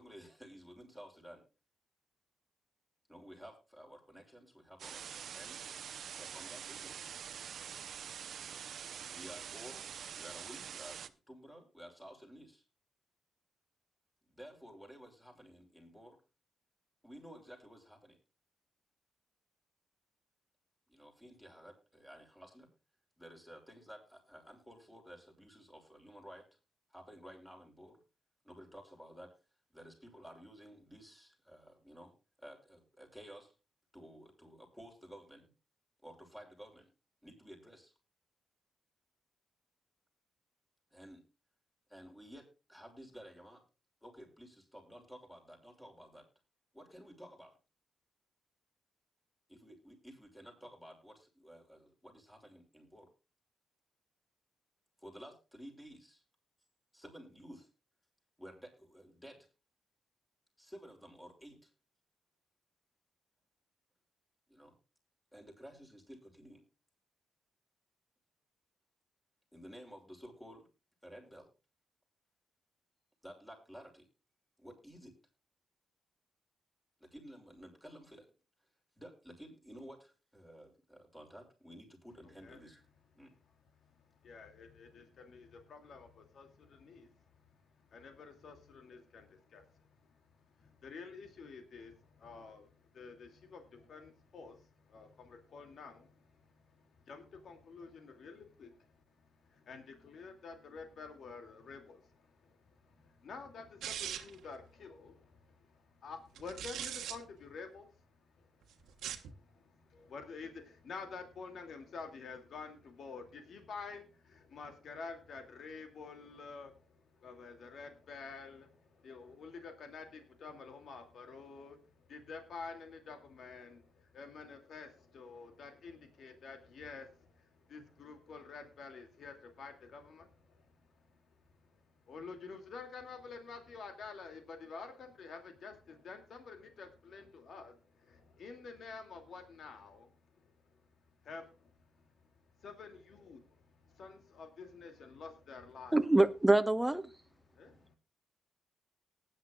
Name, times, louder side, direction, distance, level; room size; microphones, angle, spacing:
voice 1, 0.0-1.4 3.1-5.7 6.2-7.0 9.1-9.8 10.1-12.6 14.3-16.2 17.0-18.2 20.9-22.7 23.2-26.5 26.9-28.0 28.4-29.3 29.7-33.5 33.9-35.5 36.0-36.9 37.2-37.9 40.9-41.2 41.9-43.6 44.0-46.2 46.7-47.6 49.5-53.1 55.0-56.2 56.9-57.7 58.4-59.5 60.6-61.7 64.5-64.8 65.3-66.6 69.5-70.7 71.0-71.5 73.2-74.1 74.6-75.2 77.0-78.3 79.0-82.8 83.1-83.3, equal, 10° left, 6.3 m, -53 dB
sound 1, 4.8-11.1, right 8 dB, 65° right, 0.8 m, -45 dB
voice 2, 83.8-87.2 87.7-99.0 99.4-108.0 108.4-130.7 131.1-131.2 132.1-140.1 140.4-140.5 141.2-141.7 142.6-143.6 143.8-146.0 147.5-147.9, left 4 dB, 65° left, 2.5 m, -50 dB
sound 2, 103.8-104.5 106.4-107.2 108.9-109.3, right 10 dB, 90° right, 1.3 m, -40 dB
voice 3, 145.9-147.0, right 2 dB, 10° right, 1.2 m, -25 dB
19.0 x 10.5 x 2.4 m
cardioid pair, 90°, 0 cm